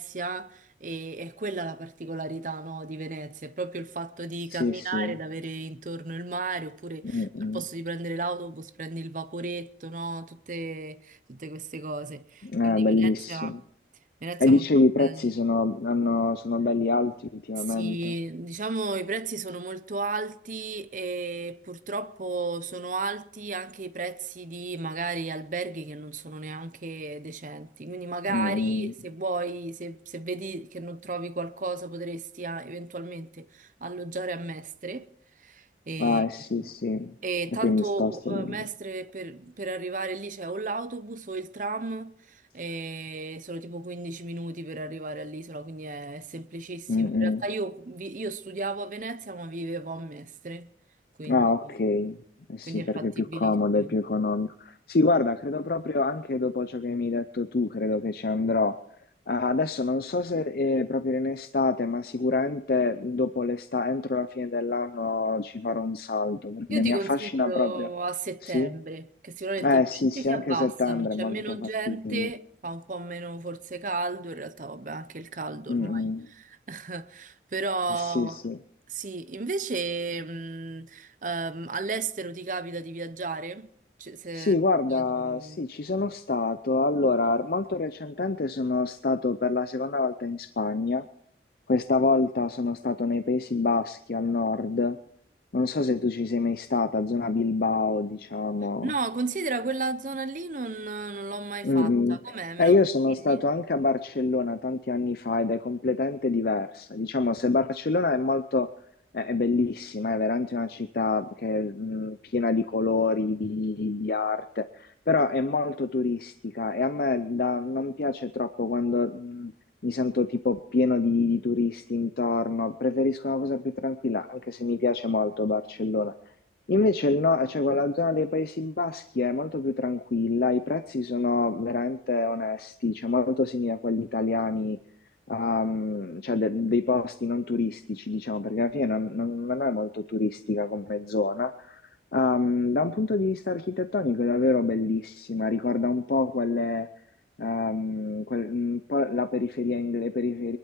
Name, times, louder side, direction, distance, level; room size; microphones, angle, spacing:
voice 1, 0.0-7.3 7.5-13.5 14.2-14.6 15.0-15.2 17.6-35.1 35.4-36.2 36.6-36.7 37.2-50.7 51.2-51.5 52.6-53.9 66.7-69.8 70.2-76.0 76.4-78.4 78.9-83.7 84.0-84.6 85.0-85.6 98.8-103.4, right 3 dB, 45° right, 0.8 m, -34 dB
voice 2, 4.5-5.2 7.1-7.6 12.4-13.6 14.4-18.1 28.3-28.9 36.0-37.1 37.6-38.6 46.9-47.4 51.2-52.2 52.5-58.8 59.3-67.9 68.4-68.7 69.6-72.3 75.7-76.3 77.9-78.6 84.3-91.0 91.7-95.0 95.5-98.9 101.6-102.2 102.6-108.7 109.1-119.5 119.8-126.1 126.7-134.8 135.3-141.8 142.1-146.9 147.4-150.6, left 3 dB, 55° left, 0.6 m, -26 dB
23.0 x 12.0 x 4.5 m
head